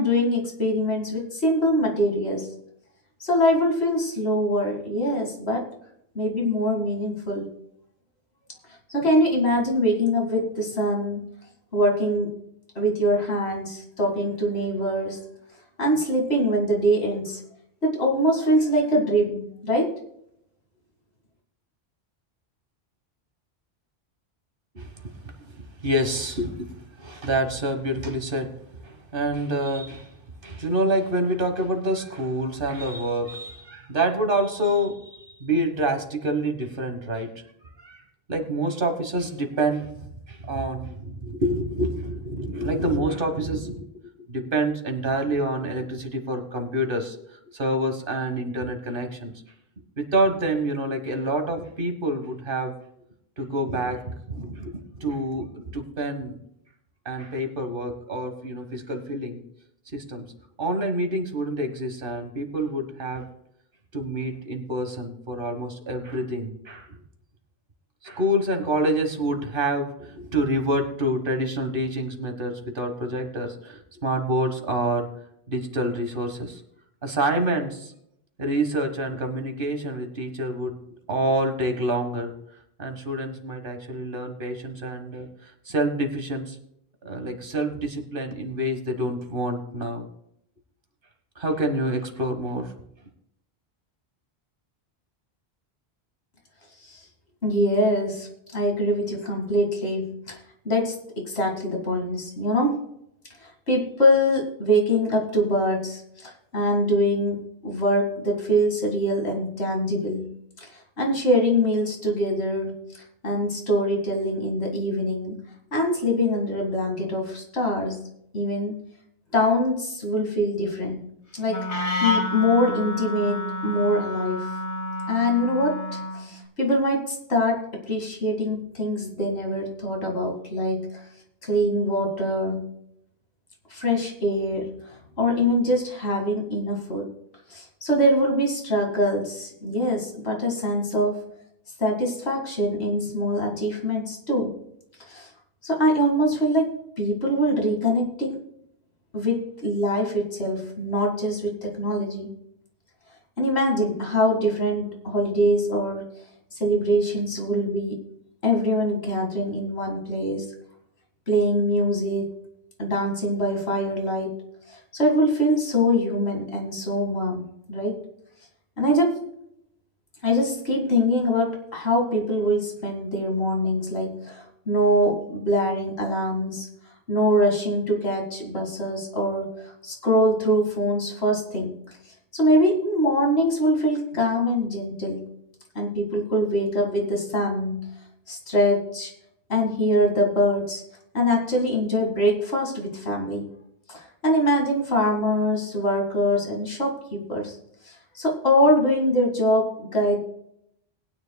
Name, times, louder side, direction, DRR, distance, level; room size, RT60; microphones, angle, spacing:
voice 1, 0.0-2.5 3.2-5.7 6.2-7.5 8.9-11.2 11.7-12.4 12.8-15.2 15.8-17.4 17.8-19.9 96.9-97.0 97.4-98.3 98.5-100.4 100.7-102.8 103.7-110.3 110.6-110.7 111.0-112.7 113.2-115.4 115.7-118.0 118.3-118.7 119.3-121.0 121.3-124.5 125.1-125.8 126.1-130.9 131.4-132.7 133.7-134.7 135.2-137.1 137.5-141.2 141.8-144.5 145.1-145.3 145.6-148.4 149.1-152.3 153.4-156.0 156.6-158.0 158.4-160.4 161.3-162.3 162.8-164.4 164.7-167.4 167.7-167.9 168.8-169.2 170.2-176.7 177.1-179.5 179.8-181.7 182.3-185.2 185.8-187.9 188.3-189.1 189.5-190.8 191.1-193.5 193.9-197.6 198.1-200.2, equal, 75° left, 1 dB, 2.4 m, -23 dB
voice 2, 24.8-28.5 28.8-30.1 30.4-37.3 37.8-38.0 38.3-43.9 44.3-47.2 47.5-49.3 50.0-52.7 53.4-54.0 54.3-56.4 57.1-59.4 59.9-60.3 60.6-63.2 63.9-67.0 68.0-75.1 75.5-76.6 77.0-77.9 78.4-80.8 81.1-82.3 82.8-86.6 87.0-90.1 91.4-92.7, right 1 dB, 55° right, 5 dB, 1.7 m, -27 dB
Wind instrument woodwind instrument, 121.5-126.3, left 1 dB, 35° left, 1.5 m, -29 dB
20.5 x 9.6 x 2.3 m, 0.76 s
omnidirectional pair, 1.1 m